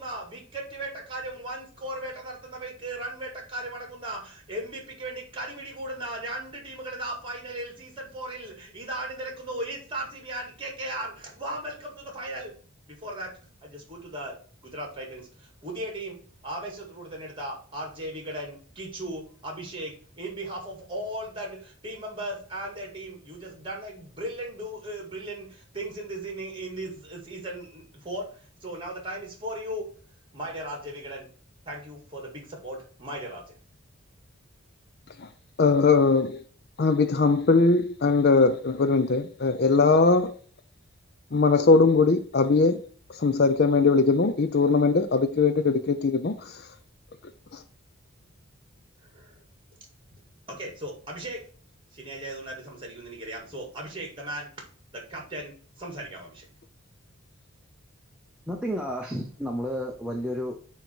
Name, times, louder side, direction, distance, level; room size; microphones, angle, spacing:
voice 1, 0.0-12.5 12.9-13.3 13.6-14.3 14.6-15.3 15.6-28.3 28.6-29.9 30.3-31.3 31.7-33.4 49.1-49.3 50.5-51.4 51.9-54.5 54.9-56.5, right 1 dB, 25° right, 2.1 m, -37 dB
voice 2, 35.6-36.4 36.8-40.3 41.3-42.8 43.2-46.4, left 4 dB, 50° left, 0.5 m, -20 dB
voice 3, 58.5-60.5, equal, 5° right, 0.7 m, -31 dB
9.1 x 3.0 x 4.5 m
head